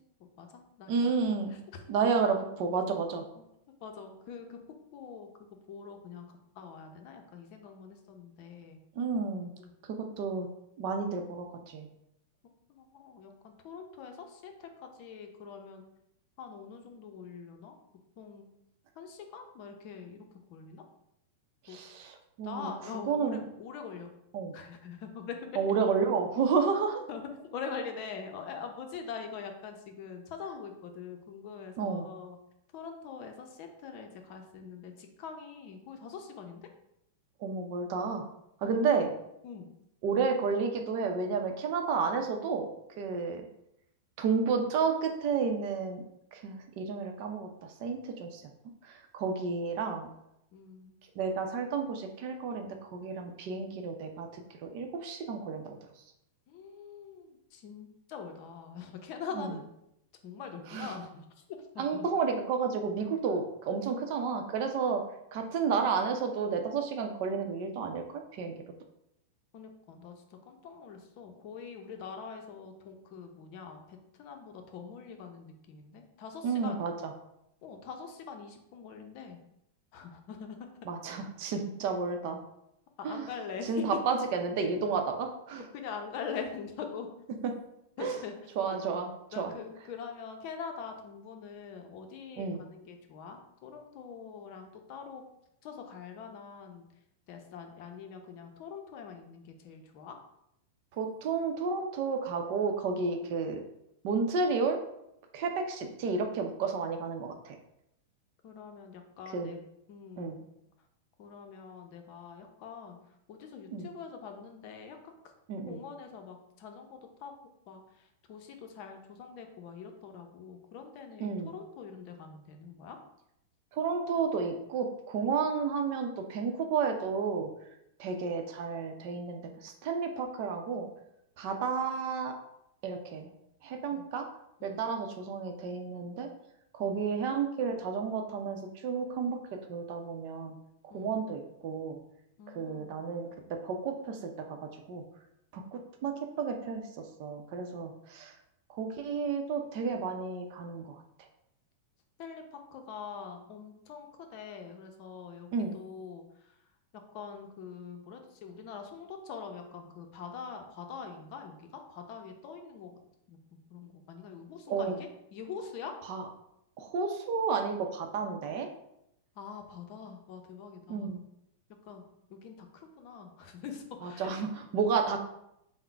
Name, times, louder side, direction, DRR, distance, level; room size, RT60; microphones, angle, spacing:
voice 1, 0.2-1.2 3.4-3.5 3.8-4.6 4.9-5.3 5.7-8.8 9.6-9.7 12.7-15.8 16.4-17.8 18.2-18.4 19.0-20.8 21.7-21.8 22.4-24.1 24.5-25.6 27.1-27.2 27.5-32.4 32.7-36.7 38.6-39.1 39.4-39.7 50.5-51.0 56.5-59.7 60.2-61.4 61.7-62.1 69.5-76.8 77.6-79.4 79.9-80.6 83.0-84.0 85.7-87.1 88.0-88.3 88.7-88.8 89.3-95.2 95.6-96.9 97.3-100.1 108.4-109.6 109.9-110.5 111.2-113.0 113.3-115.1 115.7-117.3 117.7-123.0 133.9-134.1 134.6-134.8 136.8-137.0 140.9-141.1 142.4-142.9 152.2-156.6 156.9-163.0 163.3-163.4 163.7-166.0 169.4-171.1 171.8-172.0 172.3-174.5, left 6 dB, 50° left, 4 dB, 0.6 m, -44 dB
voice 2, 0.9-1.5 1.9-3.2 9.0-9.5 9.8-10.5 10.8-11.9 21.6-22.7 23.1-23.4 24.3-24.5 25.6-27.0 31.8-32.1 37.4-38.3 38.6-39.1 40.0-42.7 43.0-43.4 44.2-46.0 46.3-48.4 48.8-50.1 51.2-55.8 59.4-59.5 60.7-60.9 61.8-65.0 65.3-68.6 76.4-77.1 80.9-82.4 83.0-83.3 83.7-85.6 88.0-88.2 88.6-89.1 89.4-89.5 92.4-92.6 100.9-103.6 104.0-104.8 105.3-107.5 109.3-109.5 110.2-110.4 113.7-113.9 115.5-115.8 121.2-121.5 123.7-127.5 128.0-130.9 131.4-132.4 132.8-133.3 133.6-134.2 134.6-136.3 136.7-139.4 139.7-140.6 140.8-142.0 142.5-143.3 143.6-144.6 144.9-145.0 145.5-148.3 148.7-151.0 155.5-155.8 164.7-165.0 166.1-166.2 166.8-168.7 170.9-171.2 174.0-175.2, right 5 dB, 55° right, 4 dB, 0.6 m, -31 dB
3.8 x 2.1 x 4.4 m, 0.79 s
hypercardioid pair, 125°, 0 cm